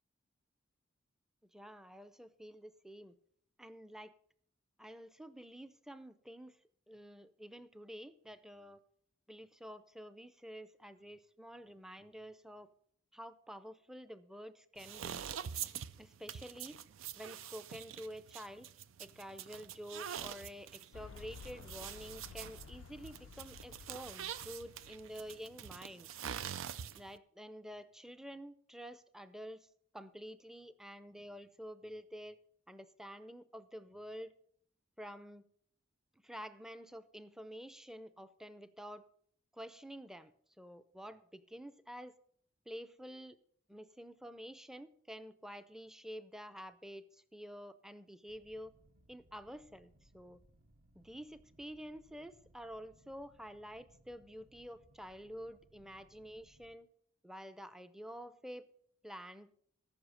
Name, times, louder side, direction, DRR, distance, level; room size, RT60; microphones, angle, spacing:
voice 1, 1.5-3.2 3.6-4.1 4.8-6.6 6.9-8.8 9.3-12.7 13.1-15.2 16.0-16.8 17.2-18.7 19.0-26.1 26.9-29.7 29.9-32.4 32.7-34.3 35.0-35.5 36.1-39.1 39.5-42.1 42.7-43.4 43.7-48.7 49.1-50.4 50.9-56.9 57.2-58.7 59.0-59.5, equal, ahead, 14 dB, 0.5 m, -49 dB
sound 1, 14.8-27.2, right 9 dB, 80° right, 0.5 m, -45 dB
sound 2, 20.9-25.7, left 6 dB, 80° left, 0.4 m, -54 dB
sound 3, 48.3-56.8, right 1 dB, 45° right, 0.8 m, -68 dB
14.0 x 5.7 x 6.4 m, 0.63 s
head